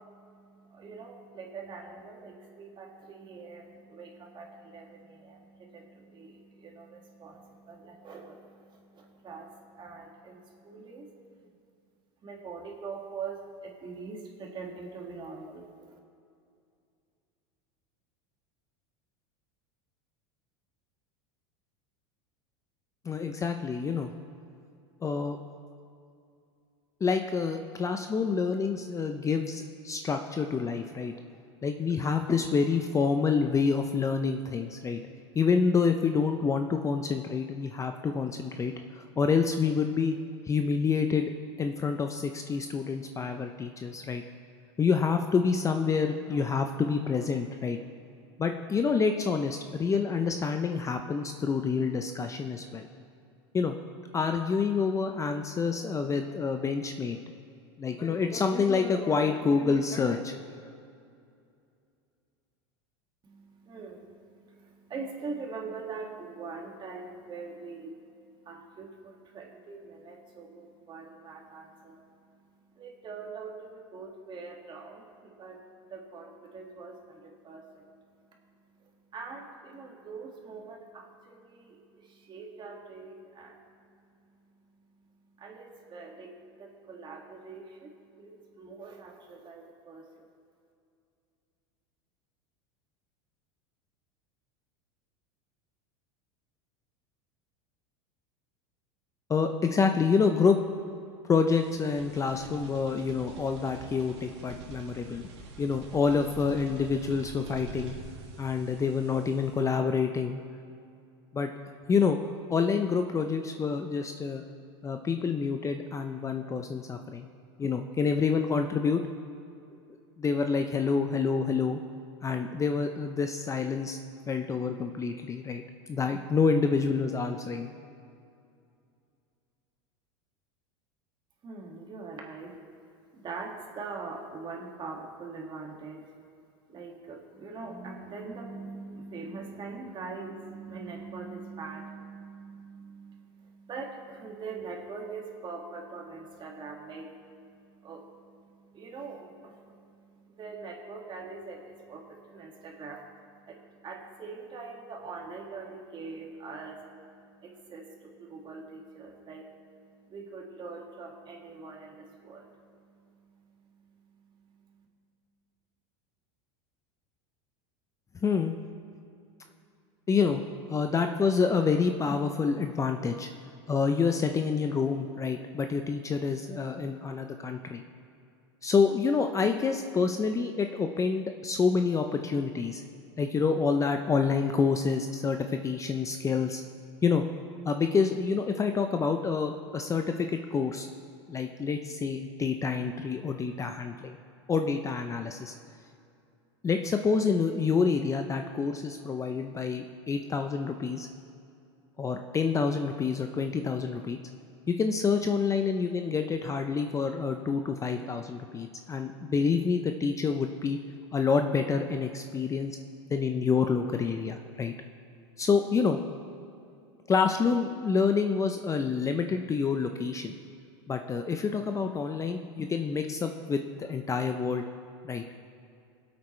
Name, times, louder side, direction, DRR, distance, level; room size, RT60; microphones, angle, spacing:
voice 1, 0.0-11.4 12.2-16.0 63.2-90.3 131.4-132.6 133.1-136.1 136.7-164.9, right 4 dB, 35° right, 0 dB, 2.0 m, -43 dB
voice 2, 23.1-24.1 25.0-25.4 27.0-31.1 31.6-35.0 35.3-40.2 40.5-41.3 41.6-44.2 44.8-47.8 48.4-52.9 53.5-53.8 54.1-57.2 57.8-60.7 99.3-100.6 101.2-105.2 105.6-107.9 108.4-110.4 111.3-111.5 111.9-112.2 112.5-114.4 114.8-117.3 117.6-119.0 120.2-121.8 122.2-124.0 124.3-125.6 125.9-127.7 168.2-168.5 170.1-170.4 170.7-173.3 173.7-177.8 178.6-182.8 183.2-186.6 187.0-187.2 187.6-190.9 191.3-194.2 194.5-195.6 196.6-201.1 202.0-204.2 204.7-210.8 211.1-212.8 213.1-214.7 215.4-216.0 217.1-220.3 220.9-224.6 225.0-225.2, left 5 dB, 20° left, 6 dB, 0.6 m, -27 dB
sound 1, 101.5-109.7, right 3 dB, 85° right, 2.0 m, -46 dB
20.0 x 8.3 x 3.2 m, 2.5 s
supercardioid pair, 105°, 14 cm